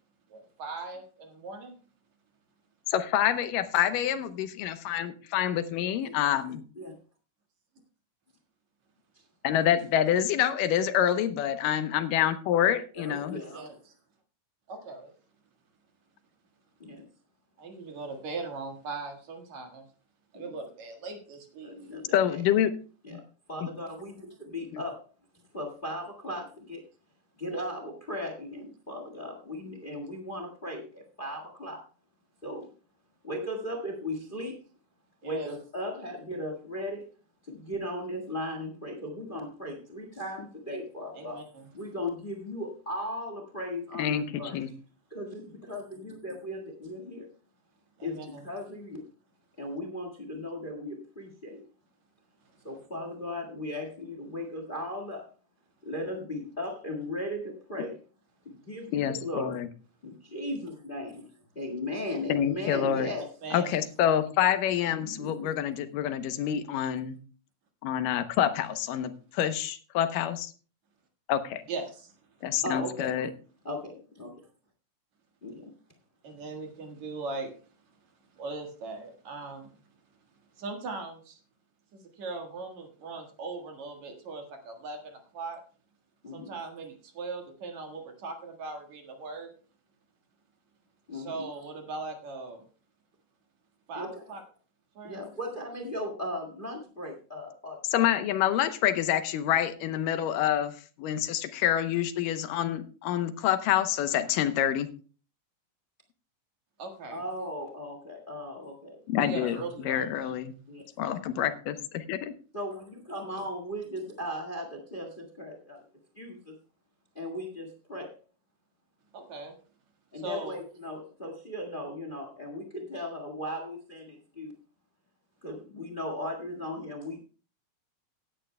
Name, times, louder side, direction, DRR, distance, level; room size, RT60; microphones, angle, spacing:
voice 1, 0.3-1.8 13.5-13.9 14.7-15.1 17.6-19.8 20.3-21.7 35.2-35.5 41.1-41.7 48.0-48.5 63.4-63.8 71.7-72.1 76.2-77.5 78.4-79.8 80.6-81.4 81.9-85.6 86.3-89.5 91.1-92.6 93.9-94.4 95.0-95.3 106.8-107.2 109.2-110.3 119.1-119.6 120.1-120.6, right 3 dB, 60° right, 4 dB, 2.8 m, -39 dB
voice 2, 2.9-6.6 9.4-13.4 22.1-22.8 23.1-23.2 24.7-24.8 44.0-44.7 58.9-59.7 62.3-63.1 63.5-67.2 67.8-70.5 71.3-71.6 72.4-73.3 97.9-104.9 109.1-110.5 111.0-112.3, left 10 dB, 90° left, 10 dB, 2.5 m, -27 dB
voice 3, 12.9-13.7 16.8-17.1 20.3-20.5 21.6-22.4 23.0-23.2 23.5-25.1 25.5-26.8 27.4-31.8 32.4-32.7 33.2-34.6 35.2-37.1 37.4-41.4 41.7-44.6 45.1-47.3 48.0-49.1 49.6-51.6 52.6-55.3 55.8-58.0 58.4-59.6 60.0-63.3 64.9-65.5 72.6-73.1 73.6-74.5 75.4-75.7 86.2-86.5 91.1-91.5 93.9-94.2 95.0-97.8 107.1-109.0 110.7-110.8 112.5-115.8 116.1-116.5 117.1-118.1 120.1-124.6 125.4-127.2, left 1 dB, 25° left, 3 dB, 1.1 m, -37 dB
16.5 x 11.0 x 2.2 m, 0.38 s
omnidirectional pair, 3.8 m